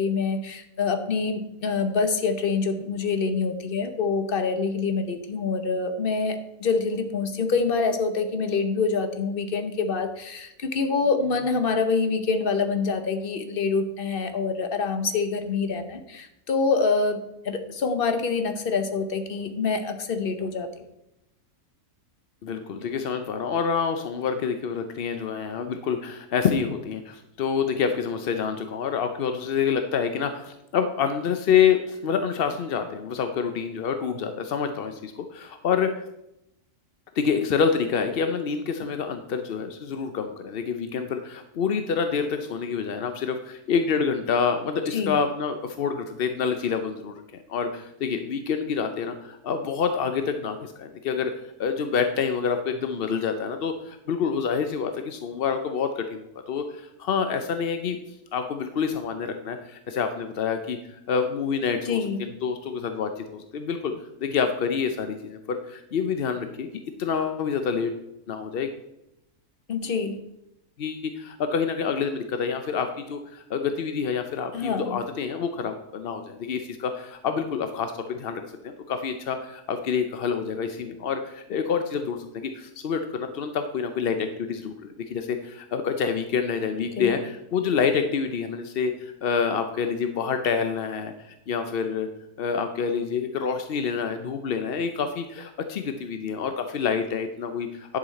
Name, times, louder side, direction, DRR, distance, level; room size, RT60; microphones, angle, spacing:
voice 1, 0.0-17.2 17.4-20.7 44.9-45.1 61.8-62.2 69.7-70.2 74.5-75.0 87.0-87.2, left 4 dB, 45° left, 8 dB, 0.9 m, -26 dB
voice 2, 22.4-36.0 37.2-47.2 47.5-51.3 51.6-58.0 58.3-63.9 64.2-66.7 67.0-67.9 68.3-68.7 70.8-84.7 85.1-92.1 92.4-98.0, left 6 dB, 60° left, 7 dB, 0.6 m, -27 dB
10.5 x 6.4 x 4.1 m, 0.86 s
omnidirectional pair, 1.6 m